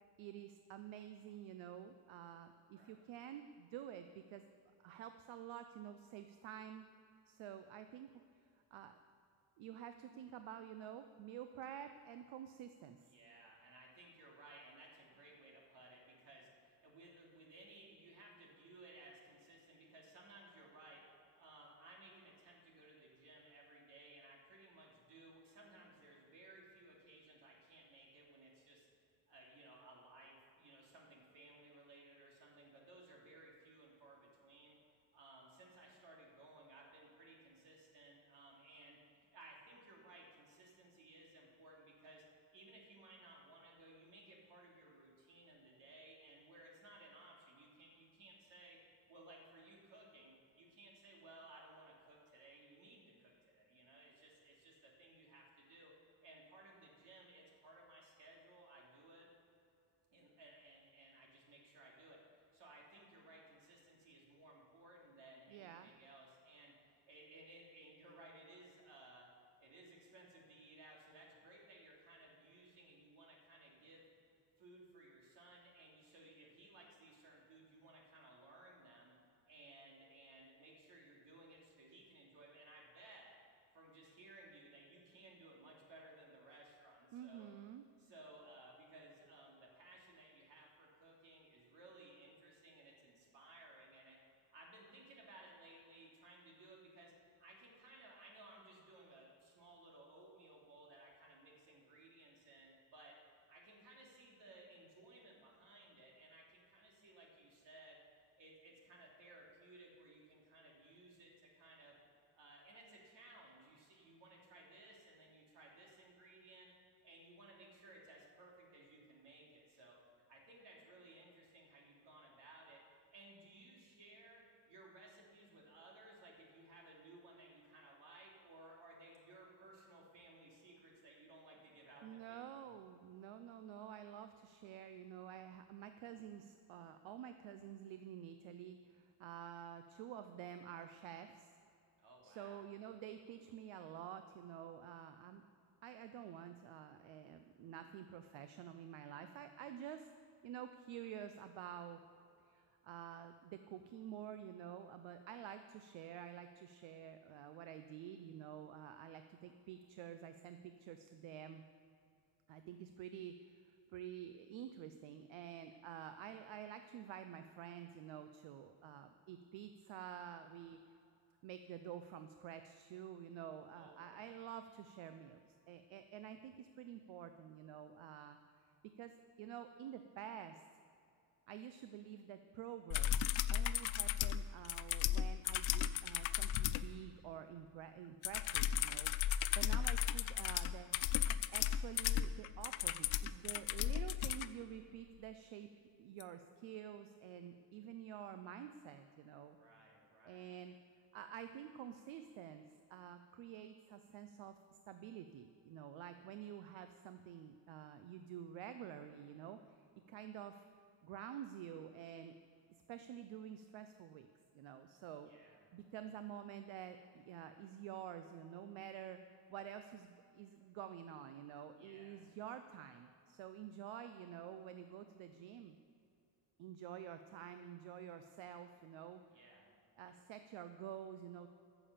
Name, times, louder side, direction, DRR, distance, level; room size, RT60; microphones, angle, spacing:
voice 1, 0.2-4.5 4.8-6.9 7.3-8.1 8.7-9.0 9.6-13.1 65.5-65.9 87.1-87.8 132.0-141.5 142.2-145.4 145.8-150.1 150.4-152.0 152.5-161.6 162.5-170.8 171.4-178.7 179.0-180.6 181.5-190.9 191.3-195.7 196.0-199.6 200.2-200.8 201.1-204.6 204.9-210.7 211.0-212.3 212.9-214.3 214.5-215.3 215.7-219.2 219.5-225.8 226.6-229.2 230.0-231.5, right 10 dB, 80° right, 9 dB, 0.7 m, -50 dB
voice 2, 13.0-28.9 29.3-34.8 35.1-39.0 39.3-42.2 42.5-48.8 49.1-55.9 56.2-59.3 60.1-62.2 62.5-66.8 67.1-69.3 69.6-74.0 74.6-79.1 79.4-83.3 83.7-87.5 88.0-94.2 94.5-97.1 97.4-103.2 103.5-108.0 108.4-112.0 112.3-116.7 117.0-120.0 120.3-122.8 123.1-132.7 142.0-142.7 173.7-174.5 199.5-200.5 214.9-215.0 215.2-215.7 221.7-222.2 229.3-229.7 230.0-230.2, right 2 dB, 65° right, -2 dB, 3.2 m, -60 dB
sound 1, 182.9-186.9 188.2-194.5 196.2-196.3, left 11 dB, 85° left, 0.6 m, -35 dB
14.0 x 7.1 x 6.9 m, 2.6 s
cardioid pair, 160°, 46 cm